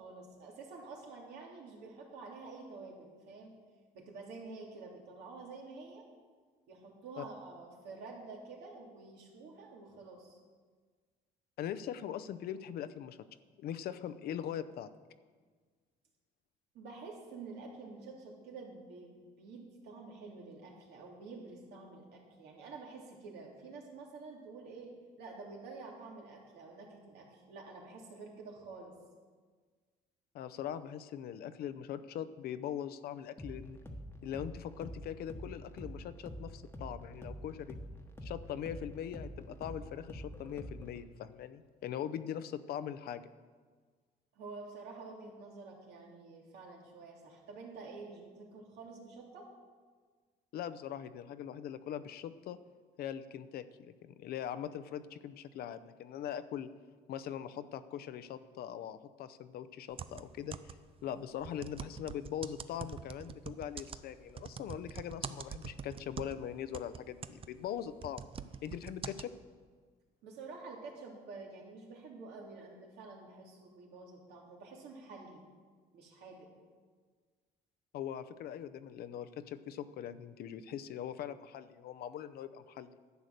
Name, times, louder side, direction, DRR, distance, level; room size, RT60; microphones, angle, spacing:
voice 1, 0.0-3.6 3.9-6.1 6.7-10.4 16.7-29.0 44.3-49.5 70.2-75.4 75.9-76.6, right 3 dB, 80° right, -1 dB, 2.7 m, -49 dB
voice 2, 11.6-13.2 13.6-14.9 30.3-33.8 34.2-37.8 38.2-43.3 50.5-52.6 53.0-53.7 54.0-56.7 57.1-60.8 61.0-68.2 68.6-69.3 77.9-82.9, left 10 dB, 65° left, 13 dB, 0.6 m, -41 dB
sound 1, 33.4-41.0, equal, 15° left, 1.1 m, -47 dB
sound 2, 59.9-61.0 61.4-66.5 66.7-69.3, right 7 dB, 35° right, 0.5 m, -44 dB
11.5 x 8.1 x 6.6 m, 1.5 s
cardioid pair, 110°, 17 cm